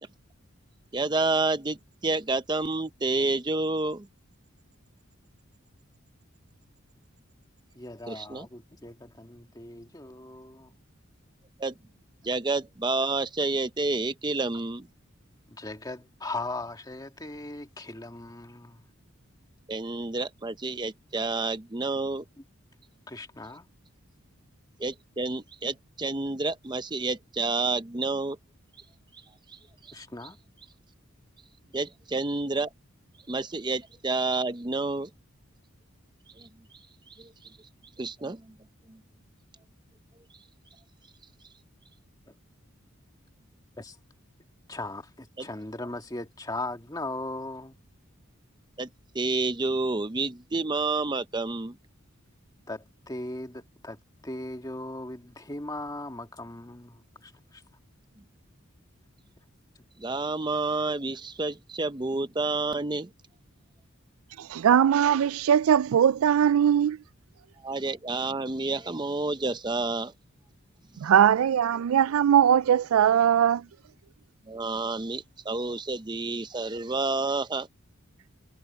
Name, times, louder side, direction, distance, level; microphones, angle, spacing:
voice 1, 0.9-4.1 8.1-8.5 11.6-11.7 12.2-14.9 19.7-22.2 24.8-28.4 29.1-29.2 29.5-30.0 31.7-32.7 33.3-35.1 36.4-36.5 37.1-37.6 38.0-38.5 38.9-39.0 45.4-45.5 48.8-48.9 49.1-51.8 60.0-63.1 67.6-70.1 74.5-77.7, right 3 dB, 20° right, 0.6 m, -29 dB
voice 2, 7.8-10.7 15.5-18.8 23.1-23.7 29.9-30.4 43.8-43.9 44.7-47.8 52.7-54.0 54.2-57.6, left 2 dB, 20° left, 1.8 m, -38 dB
voice 3, 64.4-67.0 71.0-73.6, right 9 dB, 85° right, 0.3 m, -21 dB
head